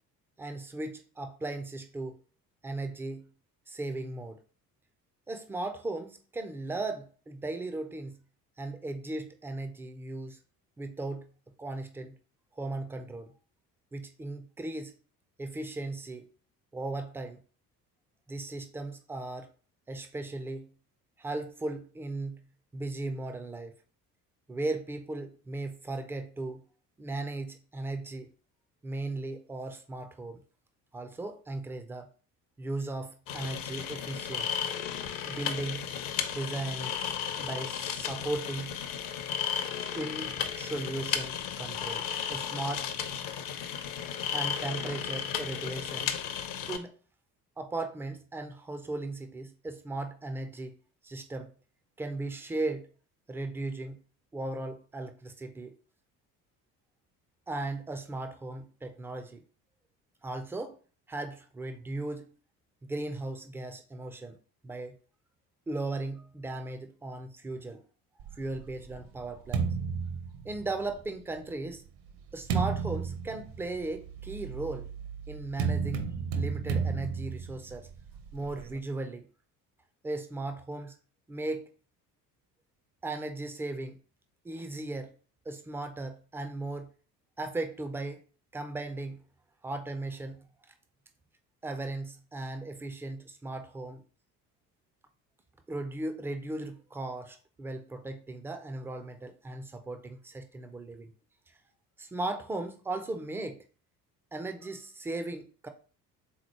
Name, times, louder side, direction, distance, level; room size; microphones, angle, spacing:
voice 1, 0.4-2.2 2.6-3.3 3.7-4.4 5.3-8.2 8.6-10.4 10.8-11.3 11.6-12.1 12.6-13.3 13.9-14.9 15.4-16.3 16.7-17.4 18.3-19.5 19.9-20.7 21.2-22.4 22.7-23.7 24.5-26.6 27.0-28.3 28.8-30.4 30.9-32.1 32.6-34.5 35.2-35.9 36.3-37.1 37.4-38.8 40.0-42.9 44.3-46.2 46.7-47.0 47.6-50.8 51.0-51.5 52.0-52.9 53.3-54.0 54.3-55.8 57.5-59.4 60.2-60.8 61.1-62.3 62.8-64.4 64.6-65.0 65.7-67.8 68.3-69.7 70.4-71.8 72.3-74.9 75.3-76.1 76.3-77.9 78.3-79.3 80.0-81.0 81.3-81.7 83.0-84.0 84.4-85.1 85.5-86.9 87.4-88.2 88.5-89.2 89.6-90.5 91.6-94.0 95.7-101.1 101.5-101.6 102.0-103.6 104.3-105.7, right 2 dB, 5° right, 0.3 m, -37 dB
sound 1, 33.3-46.8, left 8 dB, 40° left, 0.6 m, -34 dB
sound 2, 68.2-71.0 71.7-78.8, right 5 dB, 50° right, 0.7 m, -33 dB
3.8 x 3.0 x 4.6 m
figure-of-eight pair, 55°, 48 cm